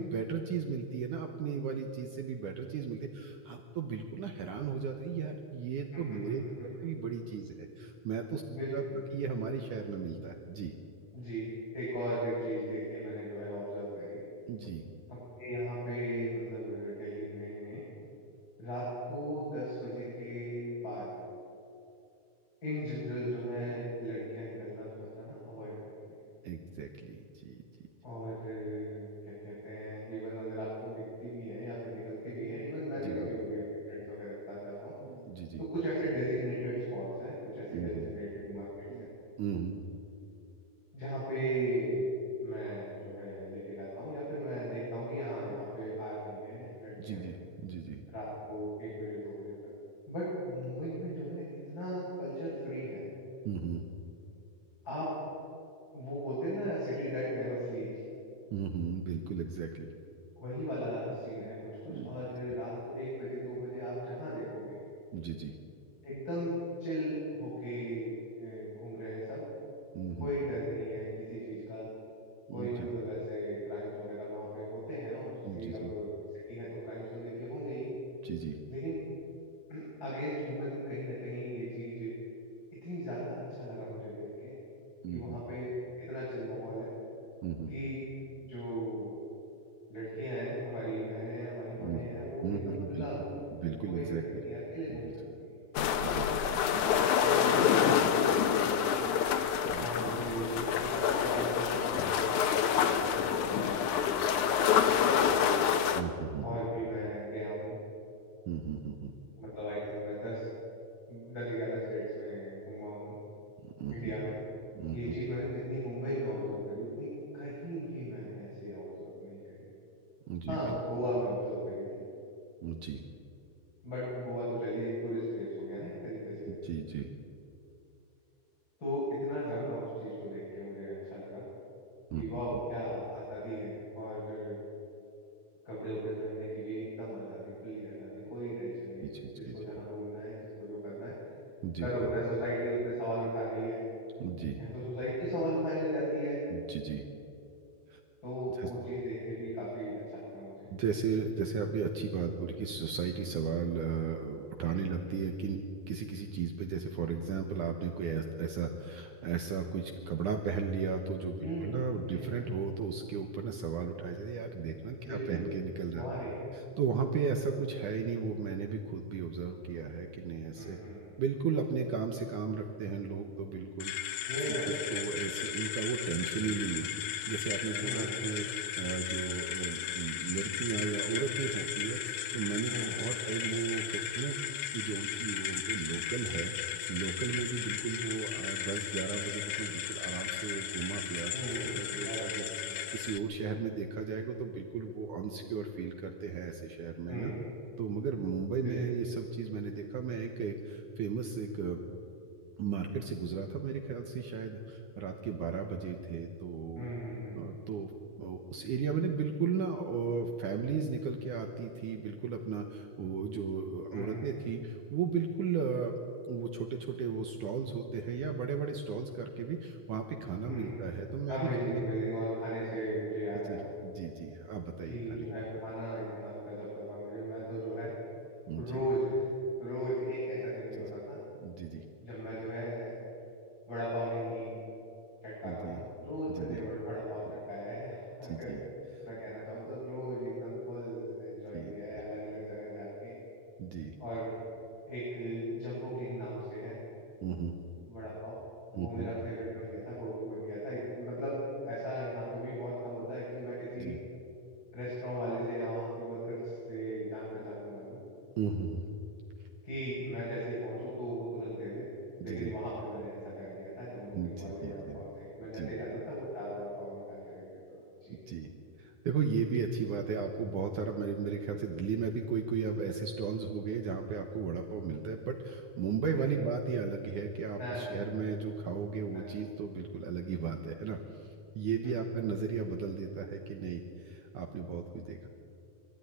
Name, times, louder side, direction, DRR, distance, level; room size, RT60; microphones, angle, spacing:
voice 1, 0.0-6.4 6.8-8.4 8.7-8.8 9.1-10.7 14.5-14.8 26.4-27.6 32.4-32.6 33.0-33.2 35.0-35.6 37.7-38.1 38.9-39.1 39.4-39.7 47.0-48.0 53.5-53.8 58.5-59.9 61.9-62.1 65.1-65.6 69.9-70.3 72.5-72.9 75.4-75.9 78.2-78.6 85.0-85.4 87.4-87.7 91.8-92.0 92.4-93.2 93.5-94.2 94.9-95.1 96.0-96.7 99.6-99.9 105.9-106.6 108.5-109.1 113.6-114.1 114.8-115.1 120.3-120.8 122.6-123.0 126.5-127.1 132.1-132.3 132.5-132.6 139.1-139.5 141.6-141.9 144.2-144.6 146.5-147.1 147.9-148.0 148.6-148.7 150.7-155.6 155.9-166.0 166.5-170.8 171.2-174.1 174.5-176.9 177.3-184.4 184.7-191.3 191.8-197.3 197.8-201.8 202.6-206.9 207.4-207.9 208.2-216.0 216.3-221.8 222.7-222.8 223.5-225.3 228.5-228.8 231.4-231.8 235.4-235.8 236.3-236.6 238.3-238.6 239.0-239.1 241.5-241.7 243.6-243.9 247.2-247.5 248.7-249.1 253.8-254.0 258.4-258.8 262.2-262.5 264.1-264.3 264.6-265.1 265.6-265.7 268.1-268.5 268.8-285.3, right 6 dB, 65° right, 4 dB, 2.3 m, -35 dB
voice 2, 5.9-6.3 8.5-9.0 11.1-11.4 11.7-14.2 15.4-17.8 18.6-21.1 22.6-25.7 26.1-26.2 28.0-29.1 29.4-34.9 35.6-39.1 40.9-47.2 48.1-49.5 50.1-53.0 54.8-55.1 55.9-58.0 60.4-64.8 66.0-69.4 70.2-71.8 72.5-76.2 76.5-77.9 78.7-79.0 79.7-82.1 82.8-84.5 85.1-85.7 86.0-86.9 87.7-88.0 88.4-89.2 89.9-93.4 93.6-95.1 95.4-95.5 97.2-99.1 99.8-105.6 106.4-107.8 109.4-110.5 111.1-113.1 113.9-114.3 114.9-117.1 117.3-119.4 120.5-121.8 123.8-126.5 128.8-131.4 132.1-134.6 135.7-141.1 141.8-143.8 144.6-146.4 148.2-150.7 154.6-154.8 161.4-162.3 165.0-165.5 165.9-166.3 170.5-171.1 174.3-174.7 177.8-178.1 182.7-182.9 191.3-192.8 197.0-197.4 198.6-198.8 206.8-207.3 213.9-214.2 220.4-220.7 221.3-223.7 224.8-227.9 228.6-229.2 229.6-231.2 232.0-232.9 233.7-234.6 235.2-238.5 239.0-243.1 244.0-244.3 244.9-246.8 247.9-248.4 248.7-253.9 254.7-258.0 259.6-261.9 262.2-267.8 268.1-268.2 276.1-276.3 277.6-278.4 279.1-279.3 281.8-282.0, equal, 25° left, -8 dB, 7.3 m, -37 dB
sound 1, 95.8-106.0, left 8 dB, 65° left, 2.1 m, -27 dB
Aluminum Exhaust Fan, 173.8-193.2, left 12 dB, 90° left, 1.6 m, -36 dB
22.0 x 14.5 x 9.7 m, 2.7 s
omnidirectional pair, 4.4 m